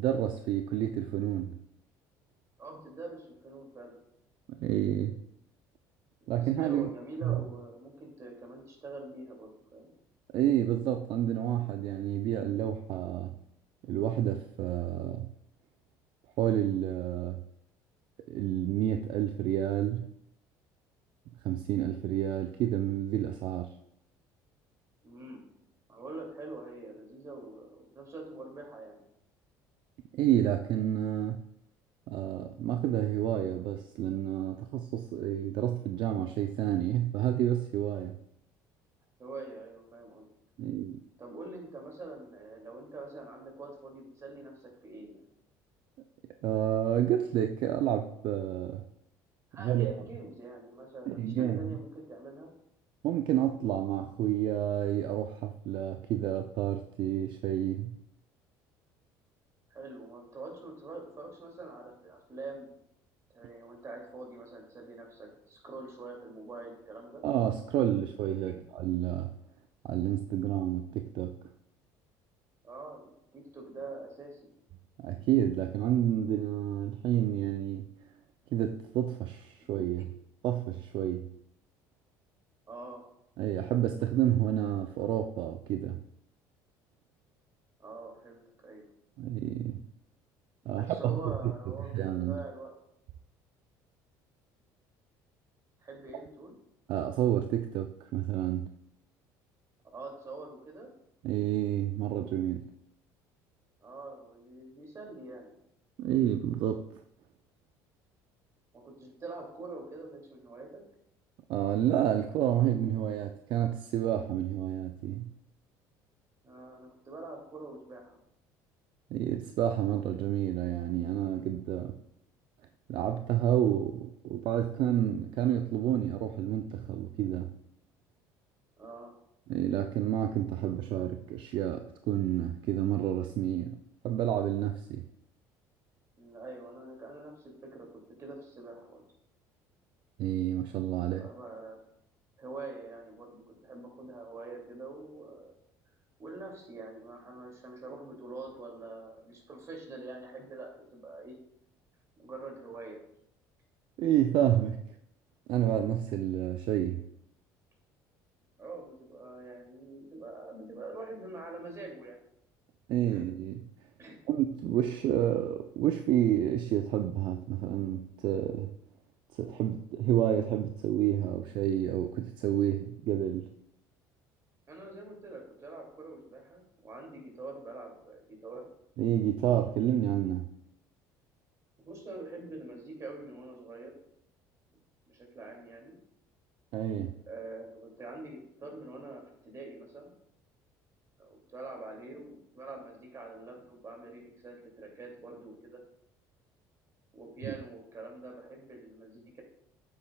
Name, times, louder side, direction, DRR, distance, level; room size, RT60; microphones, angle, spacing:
voice 1, 0.0-1.6 4.5-5.2 6.3-6.9 7.2-7.4 10.3-13.4 13.8-15.3 16.4-17.4 18.3-20.1 21.4-23.7 30.1-31.4 32.1-38.2 40.6-41.0 46.4-48.8 49.6-49.9 51.1-51.8 53.0-58.0 67.2-69.3 69.8-71.5 75.0-77.9 78.5-80.1 80.4-81.3 83.4-86.0 89.2-89.8 90.7-91.5 91.9-92.4 96.9-98.7 101.2-102.7 106.0-106.9 111.5-115.3 119.1-122.0 122.9-127.6 129.5-133.8 134.0-135.1 140.2-141.2 154.0-154.9 155.5-157.0 162.9-163.7 164.3-168.7 169.3-173.5 179.0-180.5 186.7-187.2 197.4-197.5, right 11 dB, 65° right, 7 dB, 0.5 m, -29 dB
voice 2, 2.6-4.0 6.2-9.9 25.0-25.4 25.9-29.0 39.2-40.3 41.2-45.2 49.5-52.5 59.7-62.7 63.3-67.2 68.4-68.6 72.6-74.5 79.6-79.7 82.7-83.0 87.8-88.9 90.6-92.7 95.8-96.5 99.9-100.9 103.8-105.5 108.7-110.8 116.4-118.2 128.8-129.1 136.2-139.0 141.0-141.9 142.4-145.5 146.2-151.3 152.2-153.0 158.6-162.2 163.1-163.2 164.0-164.2 174.7-178.7 181.8-184.0 185.1-186.0 187.3-190.1 191.2-195.8 197.1-199.4, right 3 dB, 35° right, 1 dB, 2.5 m, -45 dB
8.8 x 8.0 x 2.3 m, 0.76 s
supercardioid pair, 90°, 9 cm